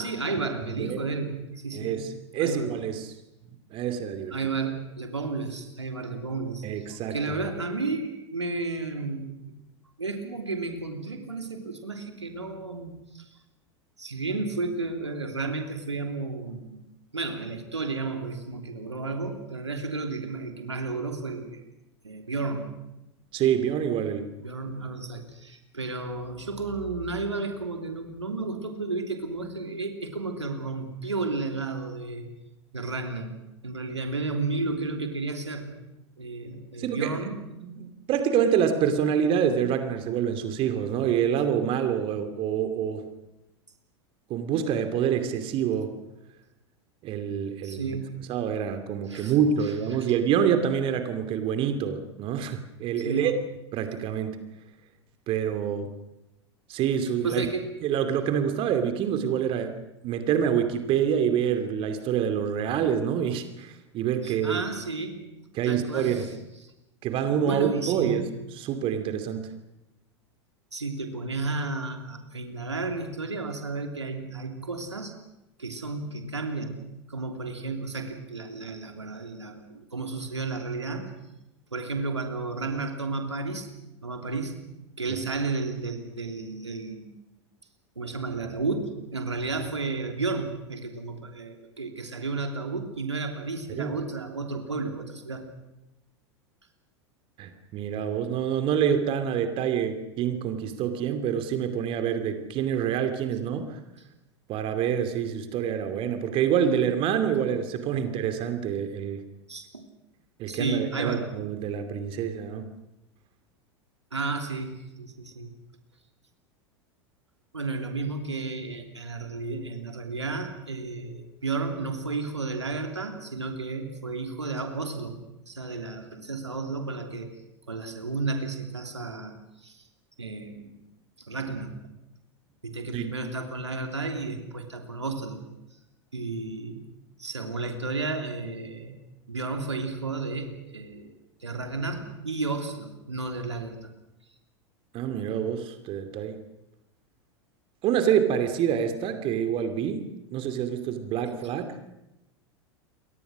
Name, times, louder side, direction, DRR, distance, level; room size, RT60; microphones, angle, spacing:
voice 1, 0.0-2.1 2.4-2.7 4.3-6.7 7.1-9.5 10.0-13.2 14.0-16.8 17.1-21.6 22.0-22.7 23.5-23.7 24.4-32.3 32.7-33.3 33.6-35.7 36.2-37.4 47.6-48.2 49.1-49.3 49.9-50.1 53.0-53.4 57.2-57.6 64.2-65.2 65.6-66.3 67.4-68.3 70.7-75.1 75.6-76.8 77.1-81.1 81.7-83.7 84.0-84.7 85.0-87.1 88.0-95.4 108.0-108.1 109.5-109.8 110.5-111.3 114.1-115.5 117.5-125.1 125.5-127.4 127.7-129.3 129.6-129.8 130.2-130.7 131.2-131.7 132.6-135.4 136.1-136.8 137.2-139.0 139.3-143.9, right 3 dB, 80° right, 5 dB, 3.1 m, -32 dB
voice 2, 0.6-1.0 1.7-3.1 3.7-4.3 6.6-7.3 23.3-24.3 36.8-37.1 37.6-43.0 44.3-45.9 47.0-48.0 48.3-53.3 53.7-54.4 55.3-55.9 56.7-57.5 57.8-64.6 65.5-66.3 67.0-69.5 85.1-85.2 93.8-93.9 97.4-103.8 104.5-109.2 110.4-112.7 132.9-133.2 144.9-146.4 147.8-150.0 150.3-151.8, right 8 dB, 40° right, 8 dB, 2.8 m, -27 dB
28.5 x 23.5 x 6.3 m, 0.92 s
figure-of-eight pair, 85°, 15 cm